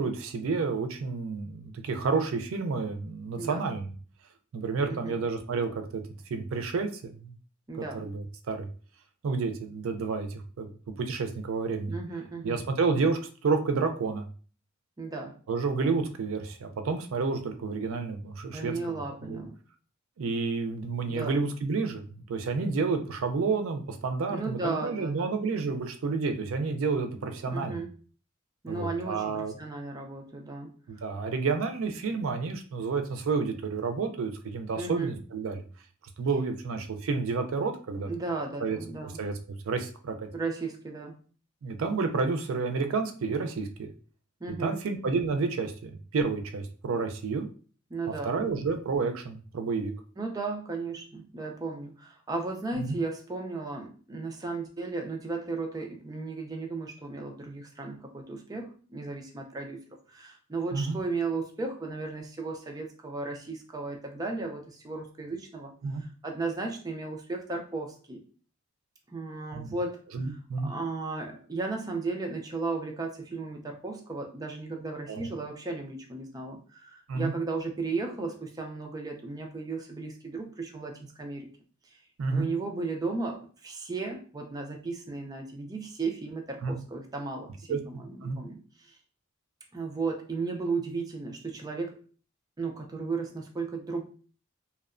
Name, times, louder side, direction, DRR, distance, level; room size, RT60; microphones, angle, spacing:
voice 1, 0.0-3.9 4.5-6.0 6.3-7.3 7.8-8.7 9.2-10.7 11.0-11.9 12.4-14.3 15.5-18.7 19.2-19.4 20.2-27.8 28.7-29.5 30.9-35.6 36.2-38.1 38.6-39.4 39.7-40.2 41.6-43.9 44.6-47.5 48.2-49.9 52.8-53.0 60.7-61.0 65.8-66.0 69.5-69.7 70.1-70.7 75.1-75.3 77.1-77.3 82.2-82.5 86.6-86.8 87.7-87.8 88.2-88.4, right 4 dB, 85° right, 6 dB, 0.4 m, -30 dB
voice 2, 3.4-3.7 4.9-5.2 7.7-8.1 11.9-12.7 15.0-15.4 18.5-19.6 21.1-21.4 24.3-25.4 27.5-27.9 28.6-30.8 34.7-35.2 38.1-39.2 40.3-41.2 44.4-44.8 47.9-48.4 50.2-59.8 60.1-65.7 66.0-68.3 69.1-81.5 81.9-82.0 82.3-89.0 89.7-92.0 92.6-94.0, right 3 dB, 20° right, 2 dB, 0.4 m, -35 dB
2.7 x 2.1 x 2.4 m, 0.41 s
head